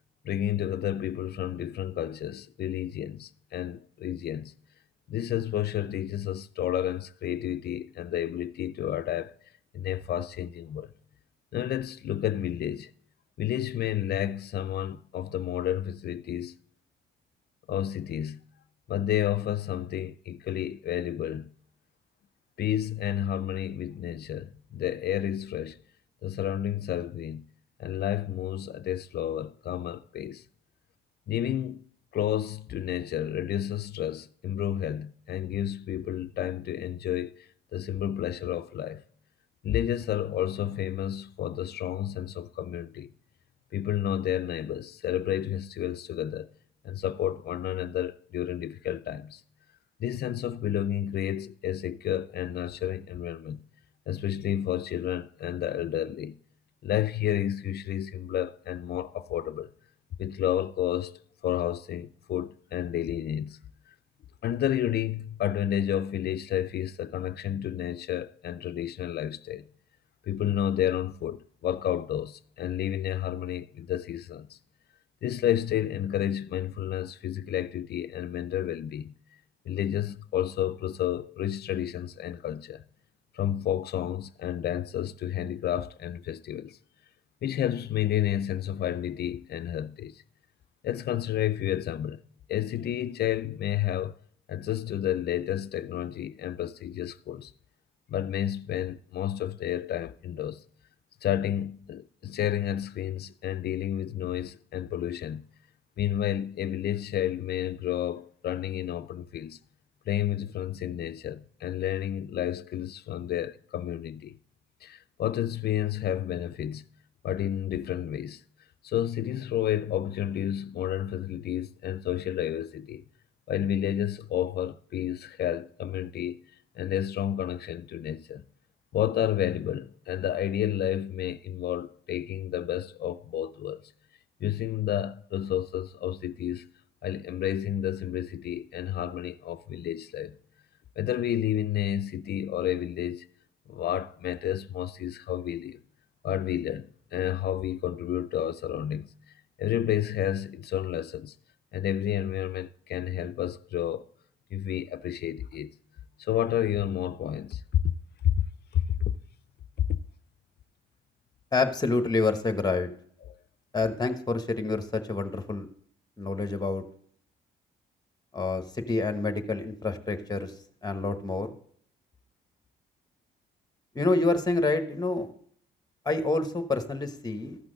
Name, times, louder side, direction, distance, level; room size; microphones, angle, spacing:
voice 1, 0.2-4.5 5.1-9.3 9.7-10.9 11.5-12.9 13.4-16.6 17.7-18.4 18.9-21.5 22.6-25.8 26.2-27.5 27.8-30.4 31.3-37.4 37.7-39.0 39.6-43.1 43.7-46.5 46.8-49.4 50.0-53.6 54.1-56.4 56.8-59.7 60.2-63.6 63.9-64.0 64.4-69.7 70.2-74.6 75.2-79.1 79.7-82.8 83.3-86.8 87.4-90.2 90.8-92.2 92.5-94.2 94.5-97.5 98.1-100.6 101.2-105.5 106.0-109.6 110.1-114.4 114.8-116.8 117.2-118.4 118.8-123.0 123.5-126.4 126.8-128.4 128.9-133.8 134.4-136.7 137.0-140.4 141.0-143.3 143.7-145.8 146.2-149.1 149.6-151.4 151.7-154.0 154.5-155.8 156.2-157.9 158.2-158.3 158.7-159.2 159.8-160.0 163.2-163.4, left 11 dB, 55° left, 0.5 m, -30 dB
voice 2, 161.5-162.9 163.7-165.7 166.2-166.8 168.3-170.5 170.8-171.5 173.9-175.3 176.0-177.6, left 3 dB, 20° left, 1.1 m, -27 dB
14.5 x 6.0 x 3.9 m
cardioid pair, 90°, 20 cm